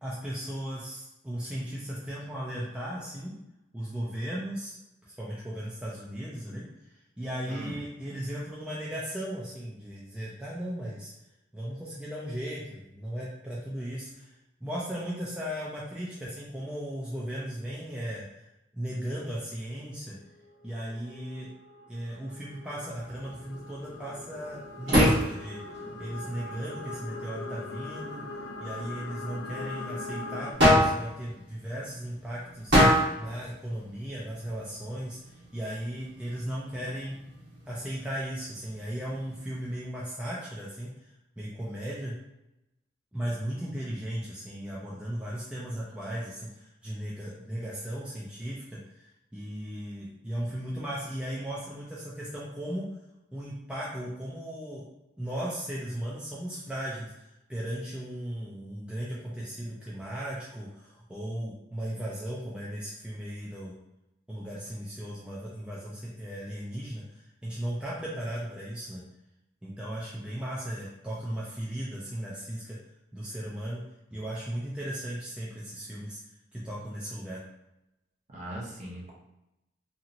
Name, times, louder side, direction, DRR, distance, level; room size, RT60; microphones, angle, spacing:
voice 1, 0.0-3.3 3.7-4.8 5.1-11.1 11.5-18.5 18.7-20.2 20.6-21.5 21.9-25.6 26.0-32.7 33.2-37.2 37.7-42.1 43.1-52.9 53.3-54.8 55.2-63.8 64.3-69.0 69.6-72.8 73.1-73.8 74.1-76.2 76.5-77.4, equal, 5° right, -7 dB, 0.4 m, -36 dB
voice 2, 7.5-7.8 78.3-79.1, right 1 dB, 40° right, -5 dB, 0.8 m, -39 dB
sound 1, 20.4-30.5, left 3 dB, 85° left, 0.4 m, -41 dB
sound 2, 22.8-39.7, equal, 70° right, 1.2 m, -30 dB
2.8 x 2.8 x 2.5 m, 0.91 s
head